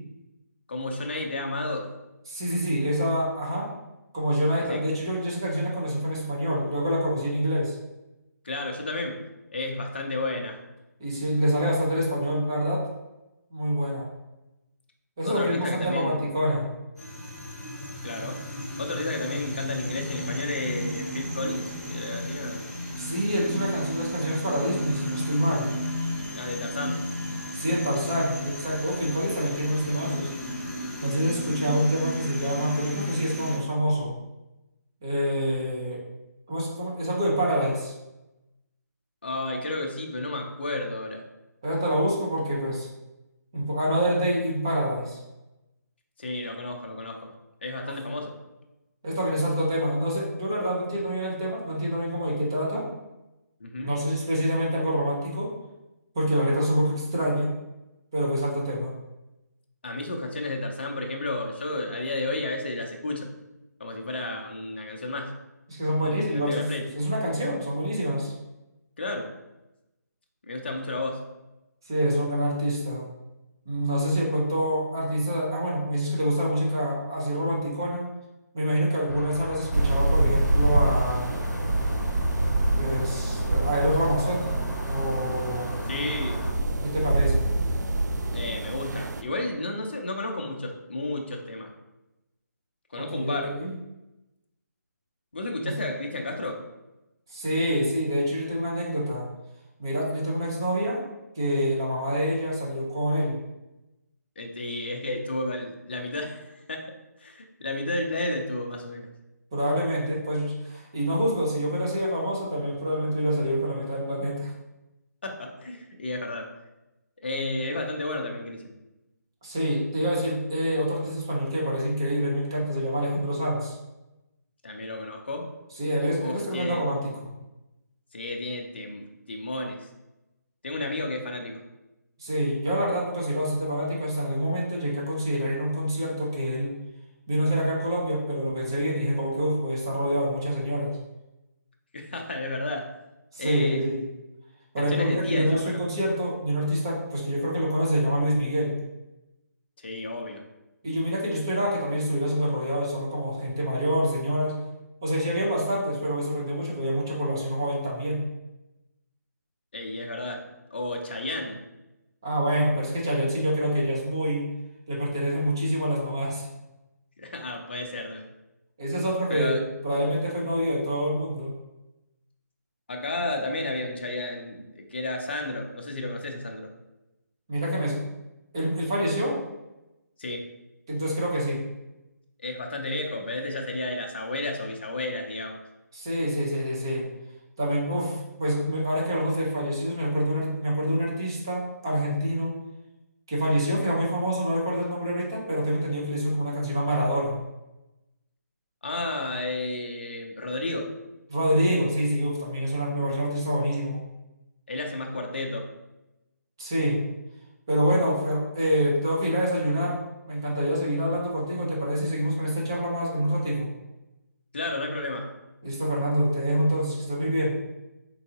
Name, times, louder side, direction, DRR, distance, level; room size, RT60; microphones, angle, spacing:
voice 1, 0.7-1.9 4.7-4.8 8.4-9.2 9.5-10.6 15.2-16.3 18.0-18.4 18.8-22.7 26.3-27.0 39.2-41.2 46.2-47.3 47.6-48.3 53.6-53.9 59.8-63.3 63.8-65.3 66.0-66.8 69.0-69.3 70.5-71.2 85.9-86.4 88.3-91.7 92.9-93.5 95.3-96.6 104.4-106.9 107.2-109.1 115.2-116.5 117.2-118.7 124.6-125.5 126.1-126.9 128.1-129.9 130.6-131.6 141.9-142.9 143.4-143.8 144.8-145.8 149.8-150.4 159.7-160.4 160.7-161.6 167.2-168.3 169.3-169.6 172.9-176.7 180.2-180.5 182.4-185.6 198.8-200.9 204.7-205.7 214.5-215.3, left 2 dB, 35° left, 2 dB, 0.6 m, -32 dB
voice 2, 2.3-3.7 4.1-7.8 11.0-12.8 13.5-14.1 15.2-16.7 23.0-25.7 27.5-30.3 31.0-34.1 35.0-36.0 36.5-37.9 41.6-42.9 43.5-45.2 47.9-48.0 49.0-52.8 53.8-55.5 56.1-57.5 58.1-58.9 65.7-66.7 66.9-68.3 71.9-73.1 73.7-78.0 78.5-81.4 82.8-84.6 84.9-85.8 86.8-87.4 93.1-93.8 95.6-95.7 97.3-99.3 99.8-101.0 101.4-103.3 109.5-114.5 119.4-123.8 125.8-127.0 132.2-136.7 137.3-141.0 143.3-144.0 144.7-148.8 150.8-154.6 155.0-158.2 162.2-164.5 164.9-166.5 168.8-169.5 169.8-171.5 177.5-178.0 178.5-179.3 180.9-181.6 185.9-187.0 187.6-192.5 193.3-197.4 201.3-204.0 206.6-207.0 207.7-213.7 215.6-217.6, equal, 15° right, -4 dB, 0.5 m, -26 dB
sound 1, 17.0-33.6, equal, ahead, 1.2 m, -34 dB
sound 2, 79.1-86.5, left 2 dB, 70° left, 0.8 m, -36 dB
sound 3, 79.7-89.2, right 2 dB, 75° right, 0.4 m, -26 dB
4.5 x 3.8 x 2.8 m, 0.97 s
hypercardioid pair, 180°, 10 cm